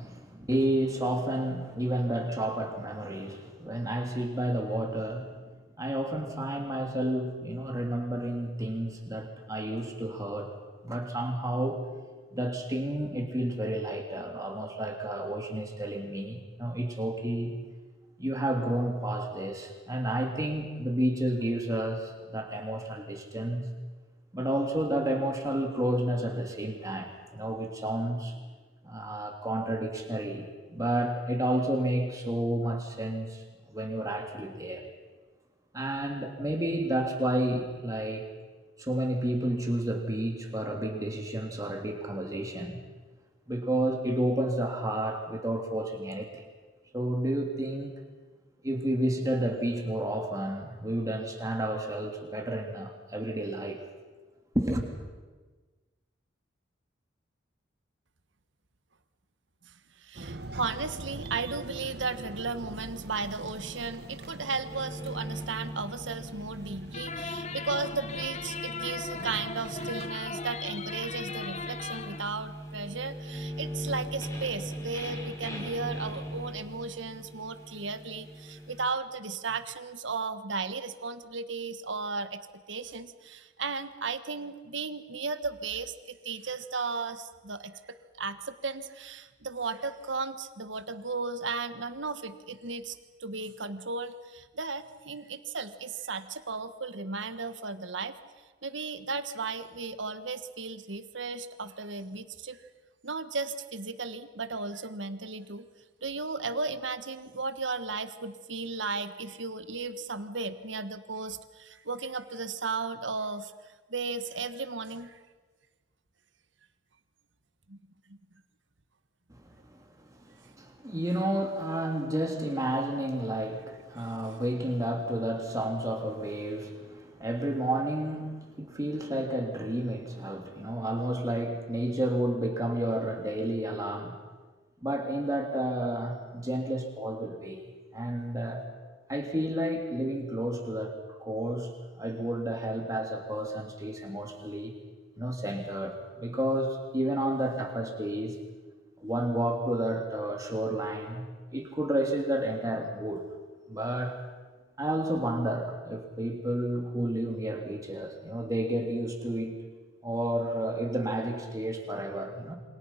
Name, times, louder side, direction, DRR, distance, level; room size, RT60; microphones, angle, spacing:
voice 1, 0.0-5.4 5.8-10.5 10.8-11.9 12.3-17.5 18.2-23.7 24.3-28.3 28.8-33.4 33.7-34.8 35.7-38.3 38.8-42.8 43.5-46.4 46.9-47.9 48.6-53.8 54.5-54.9 119.3-119.8 120.2-134.1 134.8-137.6 137.9-138.6 139.1-141.7 142.0-144.7 145.2-148.4 149.0-151.3 151.5-153.3 153.7-154.2 154.8-159.6 160.0-162.6, right 1 dB, 15° right, 2 dB, 3.3 m, -31 dB
voice 2, 60.0-82.4 82.7-98.1 98.6-102.6 103.0-105.6 106.0-113.5 113.9-115.2 117.7-117.8 118.1-118.2 124.0-124.1, right 4 dB, 80° right, 11 dB, 1.4 m, -35 dB
sound 1, 60.1-70.1, right 2 dB, 55° right, 1.2 m, -44 dB
sound 2, 63.5-78.9, equal, 15° left, 4.8 m, -41 dB
sound 3, 66.9-72.3, left 4 dB, 35° left, 0.8 m, -38 dB
28.0 x 26.0 x 5.8 m, 1.3 s
head